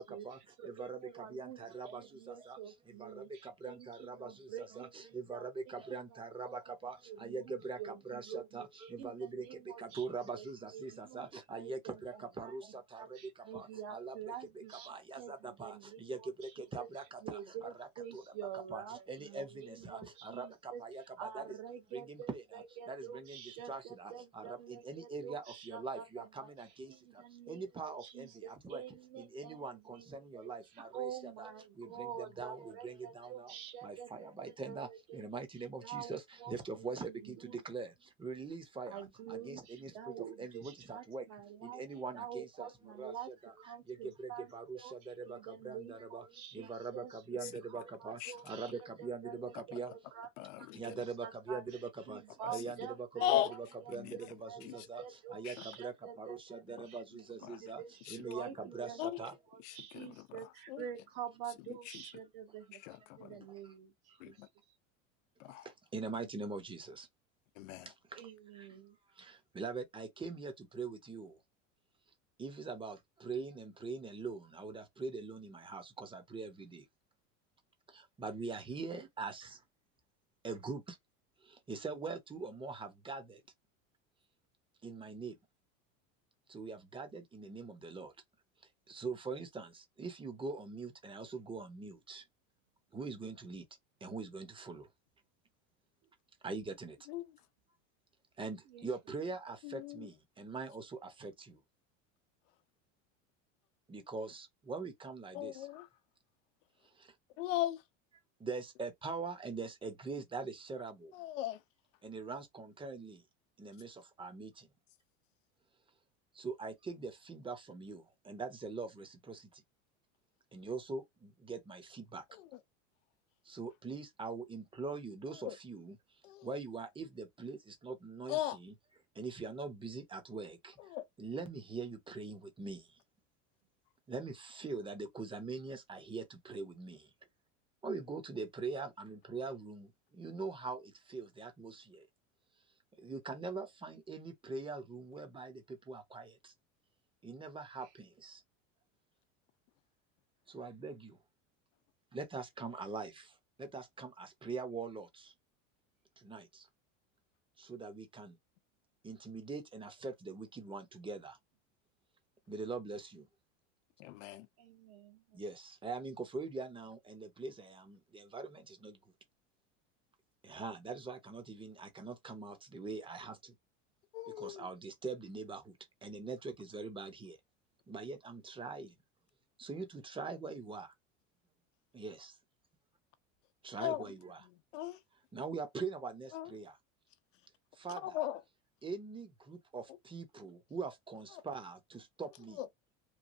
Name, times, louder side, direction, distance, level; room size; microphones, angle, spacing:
voice 1, 0.0-2.6 2.9-17.9 18.1-18.2 18.5-21.5 21.9-28.8 29.2-33.5 33.8-41.3 41.6-42.7 42.9-49.9 50.7-55.0 55.3-57.8 58.1-59.4 65.6-67.1 67.8-68.2 68.5-68.7 69.1-71.4 72.4-76.8 77.9-79.3 80.4-81.0 81.4-83.4 84.8-85.4 86.5-88.1 88.9-92.3 92.9-93.7 94.0-94.9 96.4-97.0 98.4-101.6 103.9-105.7 106.9-107.1 108.4-111.1 112.0-113.2 113.6-114.7 116.3-119.6 120.5-122.2 123.4-126.0 126.4-128.8 129.1-130.9 131.2-133.0 134.1-136.9 137.8-142.1 143.0-146.5 147.2-148.4 150.5-151.2 152.1-155.3 156.2-156.7 157.6-158.4 159.0-161.4 162.5-163.3 165.3-169.0 170.4-173.6 174.3-175.7 176.0-177.4 177.9-178.9 179.6-180.9 181.9-182.3 183.6-184.5 185.3-186.8 187.7-188.2 188.8-192.6, right 4 dB, 15° right, 0.7 m, -43 dB
voice 2, 0.6-6.5 7.1-10.0 10.3-10.4 10.7-12.5 12.9-16.5 16.8-16.9 17.2-20.8 21.2-26.5 26.9-35.4 35.8-36.9 37.2-37.6 38.9-41.8 42.1-43.3 43.6-44.9 45.3-50.3 50.6-51.6 52.1-54.0 54.2-56.4 56.7-62.8 63.2-63.9 64.3-64.4 68.2-69.0 98.7-98.9, right 9 dB, 60° right, 1.1 m, -48 dB
voice 3, 67.6-67.9 97.1-97.2 105.3-105.8 107.4-107.8 111.2-111.6 128.3-128.6 130.9-131.0 164.0-164.3 174.1-174.6 183.8-184.0 184.7-185.0 186.3-186.4 188.0-188.4, left 14 dB, 80° left, 0.6 m, -34 dB
3.1 x 2.2 x 2.5 m
supercardioid pair, 115°, 37 cm